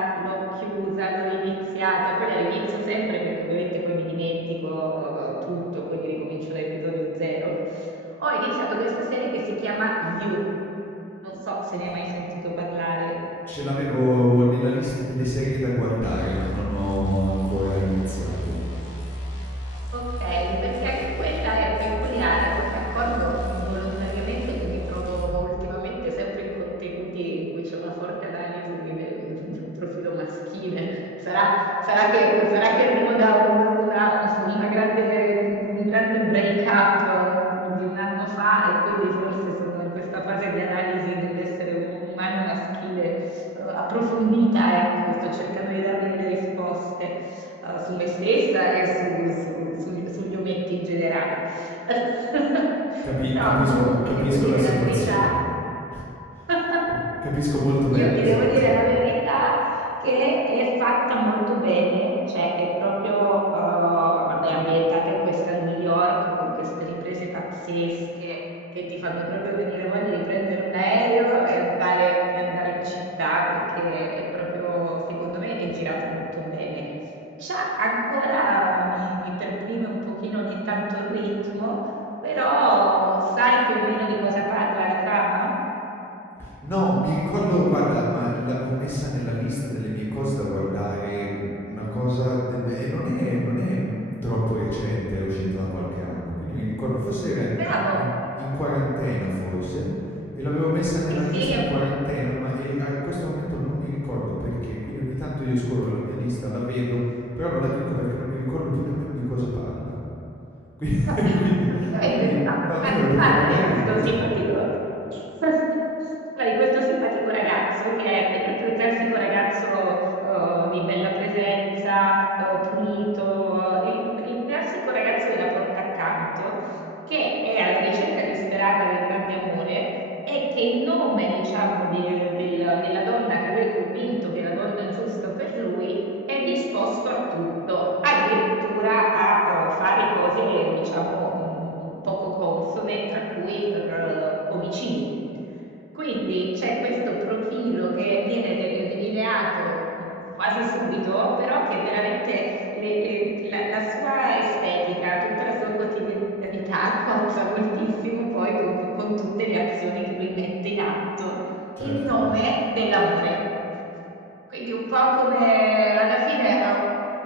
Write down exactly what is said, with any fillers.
Un occhio chiusa, l'ho iniziata, poi la inizio sempre perché ovviamente poi mi dimentico, uhm, tutto, quindi ricomincio da episodio zero. Ho iniziato questa serie che si chiama You, non so se ne hai mai sentito parlare. Ce l'avevo nella lista delle serie da guardare, ma non ho ancora iniziato. Okay, perché anche quella è peculiare, perché accorgo involontariamente che mi trovo ultimamente sempre in contenuti in cui c'è una forte analisi di me di un profilo maschile. Sarà sarà che sarà che arrivo da un una una grande un grande break-up di un anno fa e quindi forse sono in questa fase di analisi dell'essere u umano maschile, uhm, approfondita, ecco, sto cercando di darmi delle risposte, uhm, su me stessa e su su sugli sugli ometti in generale. Capi No, capisco comunque ti devo capisco la dire la verità. situazione. Capisco molto Io bene ti la devo dire la situazione. verità che è fatta molto bene, cioè è proprio, uhm, vabbè, ambientata in questa New York con queste riprese pazzesche che ti fanno proprio venire voglia di prendere un aereo e andare e andare in città perché è proprio, secondo me, è girato molto bene. C'ha ancora mi mi perprime un pochino ogni tanto il ritmo, però sai più o meno di cosa parla la trama? No, mi ricordo, guarda, ma l'avevo messa nella lista delle mie cose da guardare, una cosa de de e non è non è troppo recente, è uscita da qualche anno, quindi mi ricordo forse era Bravo! in in quarantena forse, e l'avevo messa Sì, nella sì, lista in è quarantena, ma, ehm, a questo momento non mi ricordo perché, quindi ogni tanto io scorro la mia lista, la vedo, però non la clicco perché non mi ricordo più nemmeno di cosa parla. Qui Vabbè, quindi praticamente quindi pa va bene pa perché parla di questo magari simpatico parla di questo simpatico ragazzo che è è proprio il classico ragazzo, uhm, di bella presenza, uhm, pulito, il il classico ragazzo della porta accanto, che è alla ricerca disperata del grande amore e che in nome, diciamo, de del della donna che lui è convinto che è la donna giusta per lui, è disposto a tutto, addirittura a, uhm, fare cose, diciamo, mhmm, poco consone, tra cui, uhm, omicidi. Quindi c'è questo profilo che viene de delineato, mhmm, quasi subito, però che veramente le le la la sua estetica, tutta la sua quotidianità cozza moltissimo poi con con tutte le azioni che lui mette in atto in Certo. nome dell'amore. Quindi un po' come alla fine, uhm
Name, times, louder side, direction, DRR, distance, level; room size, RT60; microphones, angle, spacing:
voice 1, 0.0-7.5 8.2-10.4 11.2-13.2 19.9-31.0 31.2-43.2 43.6-52.7 52.9-53.1 53.3-55.3 56.5-56.8 57.9-68.4 68.7-76.9 77.4-81.8 82.2-85.5 97.6-98.1 101.1-101.6 111.9-112.5 112.8-114.7 115.1-115.8 116.4-126.6 127.1-129.9 130.3-136.0 136.3-145.1 145.9-150.1 150.4-161.4 161.8-163.4 164.5-166.8, right 1 dB, 80° right, -2 dB, 0.4 m, -24 dB
voice 2, 13.5-18.7 53.0-55.3 55.9-56.0 57.2-58.5 86.6-97.5 98.0-98.1 98.4-99.9 100.4-107.0 107.4-110.0 110.8-112.4 112.7-114.3 161.8-162.2, equal, 10° left, -7 dB, 0.5 m, -25 dB
sound 1, 16.0-25.4, equal, 75° left, 0.4 m, -32 dB
2.3 x 2.1 x 3.4 m, 2.8 s
head